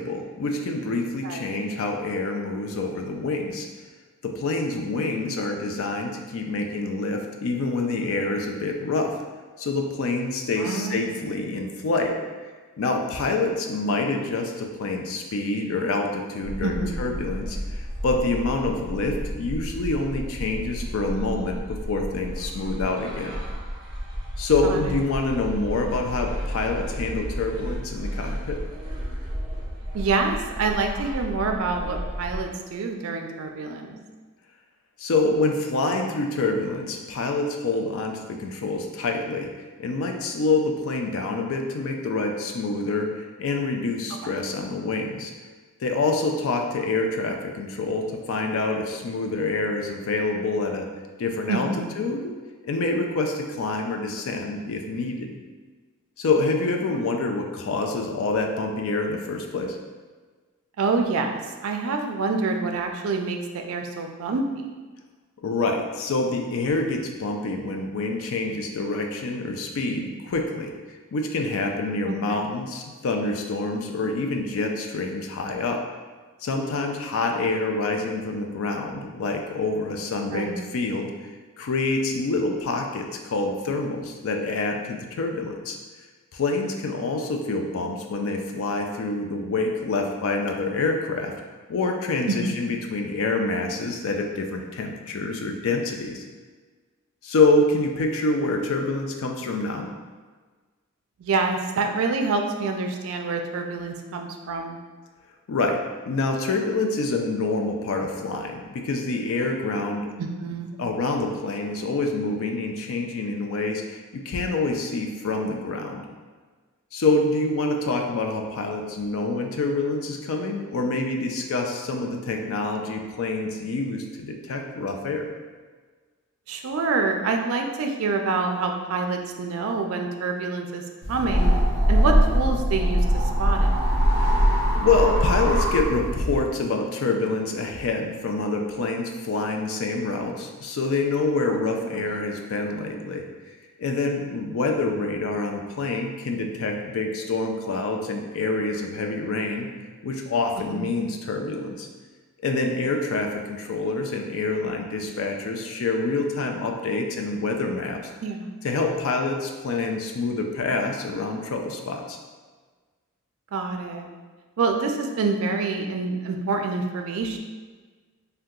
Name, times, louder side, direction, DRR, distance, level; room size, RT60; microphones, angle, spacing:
voice 1, 0.0-3.7 4.2-9.2 9.6-12.2 12.8-23.4 24.4-28.6 35.0-39.5 39.8-45.3 45.8-50.9 51.2-51.7 52.0-52.3 52.6-55.3 56.2-59.8 65.4-70.7 71.1-75.8 76.4-81.1 81.6-85.8 86.3-91.3 91.7-96.2 97.2-99.9 105.5-105.8 106.1-110.1 110.8-116.0 116.9-125.3 134.7-143.3 143.8-149.7 150.0-151.9 152.4-158.1 158.6-162.2, left 3 dB, 65° left, 3 dB, 0.4 m, -26 dB
voice 2, 1.2-1.6 10.6-11.2 16.6-17.0 24.6-24.8 29.9-34.0 44.2-44.3 51.5-51.9 56.9-57.0 60.8-64.7 72.1-72.4 80.3-80.6 92.3-92.6 101.2-104.8 110.2-110.7 126.5-131.5 131.9-133.8 141.5-142.0 150.7-151.0 158.2-158.5 163.5-164.1 164.6-167.4, right 4 dB, 65° right, 4 dB, 0.3 m, -27 dB
sound 1, 16.4-32.5, equal, 20° right, 0.7 m, -33 dB
sound 2, 131.0-136.4, equal, 40° left, 0.8 m, -21 dB
2.7 x 2.2 x 3.6 m, 1.4 s
head